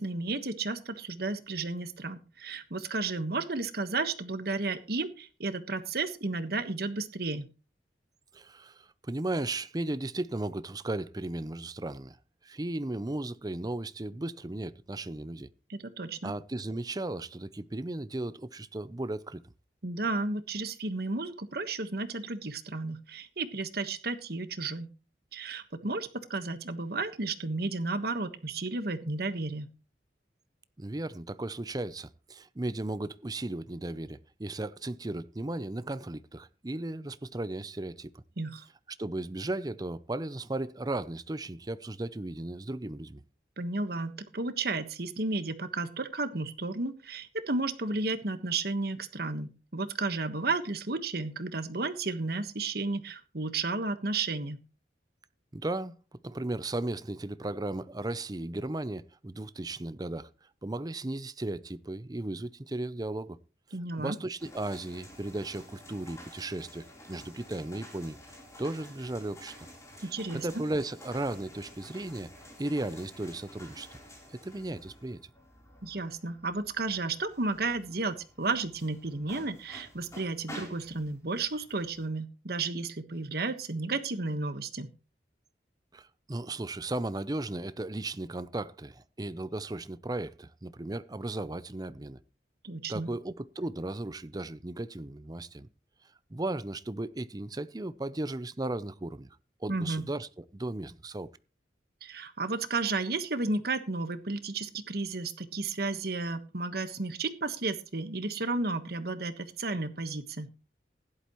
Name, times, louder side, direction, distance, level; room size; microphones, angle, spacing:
voice 1, 0.0-7.5 15.7-16.3 19.8-24.9 25.3-29.7 38.4-38.6 43.6-54.6 63.7-64.2 70.0-70.5 75.8-84.9 92.6-93.1 99.7-100.0 102.0-110.5, right 3 dB, 60° right, 1.3 m, -33 dB
voice 2, 8.3-12.2 12.4-15.5 16.2-19.4 30.8-38.2 39.0-43.2 55.5-60.3 60.6-63.4 63.9-69.7 70.0-72.3 72.6-74.0 74.3-75.2 85.9-92.2 92.9-95.7 96.3-99.3 99.6-101.3, right 2 dB, 20° right, 0.6 m, -36 dB
Making Copies in the Copy Room, 64.4-82.1, equal, 15° left, 3.7 m, -51 dB
16.0 x 11.5 x 3.1 m
head